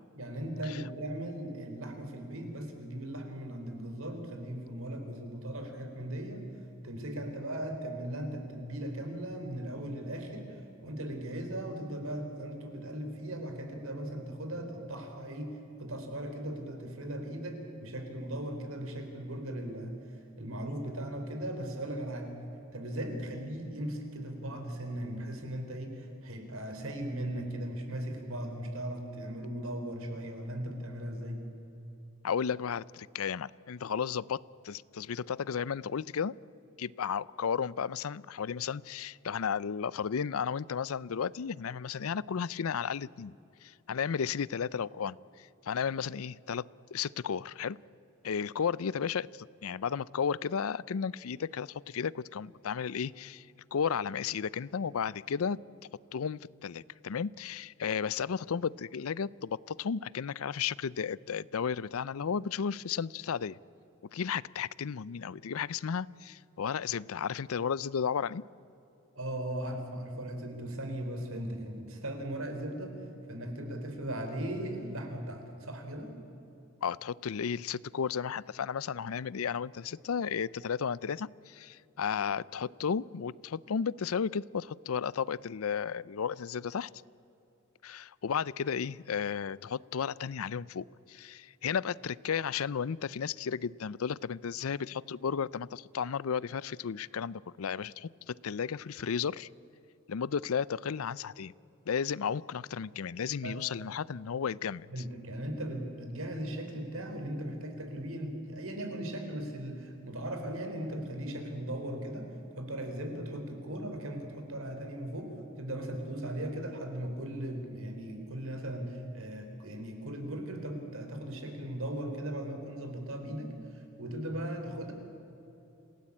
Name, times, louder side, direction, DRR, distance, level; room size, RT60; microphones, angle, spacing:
voice 1, 0.1-6.4 6.8-20.0 20.4-22.3 22.7-31.4 69.2-73.0 73.3-76.1 103.4-103.6 104.9-124.9, right 1 dB, 75° right, 5 dB, 4.0 m, -38 dB
voice 2, 32.2-36.3 36.8-43.4 43.6-46.6 46.9-47.8 48.2-53.5 53.7-55.6 56.1-63.6 64.1-68.4 76.8-86.9 87.8-99.5 100.1-101.5 101.9-104.9, left 7 dB, 80° left, 22 dB, 0.5 m, -34 dB
27.5 x 17.5 x 8.6 m, 2.9 s
head